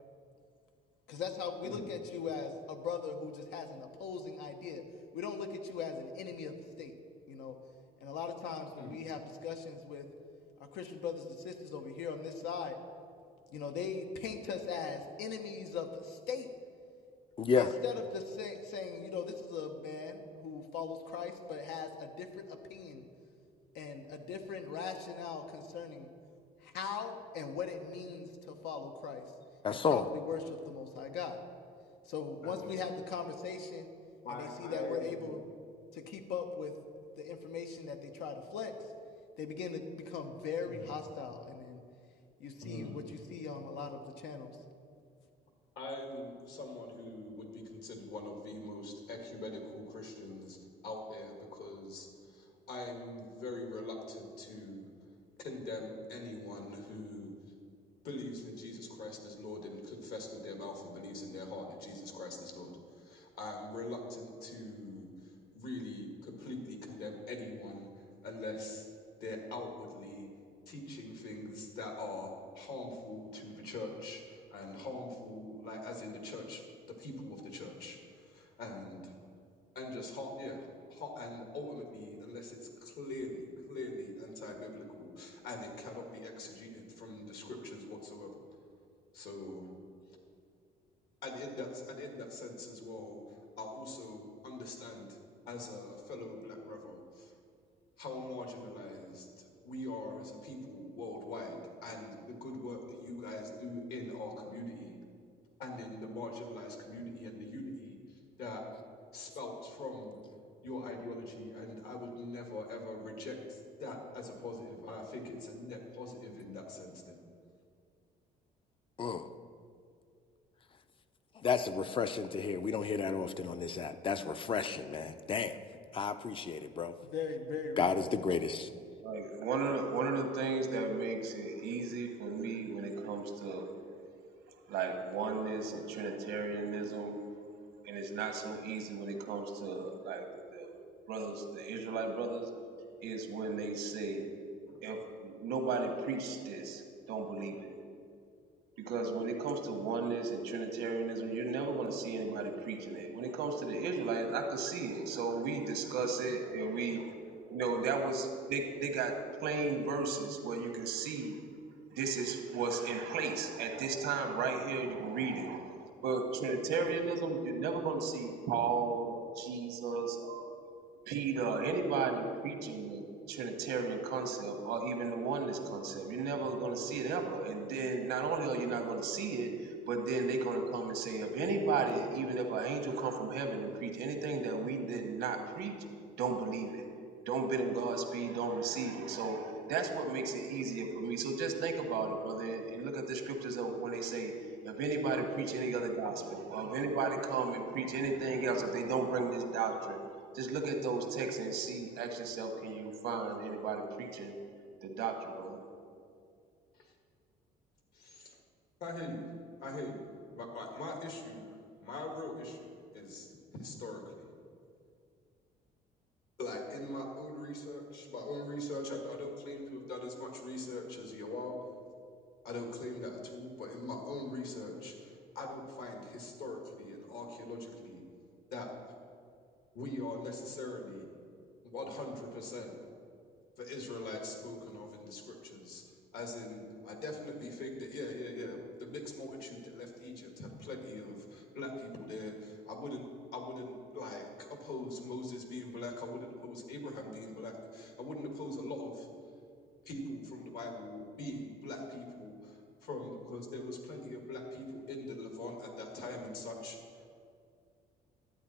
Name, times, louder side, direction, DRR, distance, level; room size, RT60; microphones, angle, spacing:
voice 1, 1.1-4.9 5.1-6.9 7.3-7.6 8.0-10.1 10.7-12.8 13.5-16.5 17.6-23.0 23.7-26.1 26.6-29.3 29.7-31.4 32.0-33.9 34.3-35.4 35.9-36.8 37.2-38.9 39.4-41.8 42.4-44.6 127.0-128.1, left 6 dB, 85° left, 6 dB, 0.9 m, -40 dB
voice 2, 17.4-17.7 29.6-30.0 119.0-119.3 121.4-125.6 125.9-126.9 127.8-128.7, left 5 dB, 30° left, 12 dB, 0.5 m, -32 dB
voice 3, 34.2-35.3 40.7-40.9 42.6-43.0 45.8-50.6 50.8-54.9 55.4-57.3 58.0-68.9 69.2-70.3 70.7-76.6 77.0-79.1 79.8-88.4 89.1-89.7 91.2-95.2 95.5-97.3 98.0-105.0 105.6-108.6 109.1-110.2 110.6-117.2 144.7-144.8 195.2-195.3 196.0-196.1 206.7-206.9 207.9-208.4 208.8-209.3 209.6-210.1 210.3-214.2 216.4-221.5 222.4-228.0 228.5-228.9 229.7-231.1 231.6-232.8 233.6-235.8 236.1-249.1 249.9-257.1, left 2 dB, 70° left, 3 dB, 1.9 m, -43 dB
voice 4, 129.0-133.7 134.7-137.2 137.8-140.8 141.1-142.5 143.0-144.3 144.8-146.8 147.1-147.7 148.8-157.2 157.5-161.4 161.9-170.5 171.1-185.7 186.2-186.9 187.3-204.4 204.8-205.6, right 4 dB, 85° right, 5 dB, 1.3 m, -35 dB
11.5 x 8.7 x 4.3 m, 2.3 s
cardioid pair, 110°, 17 cm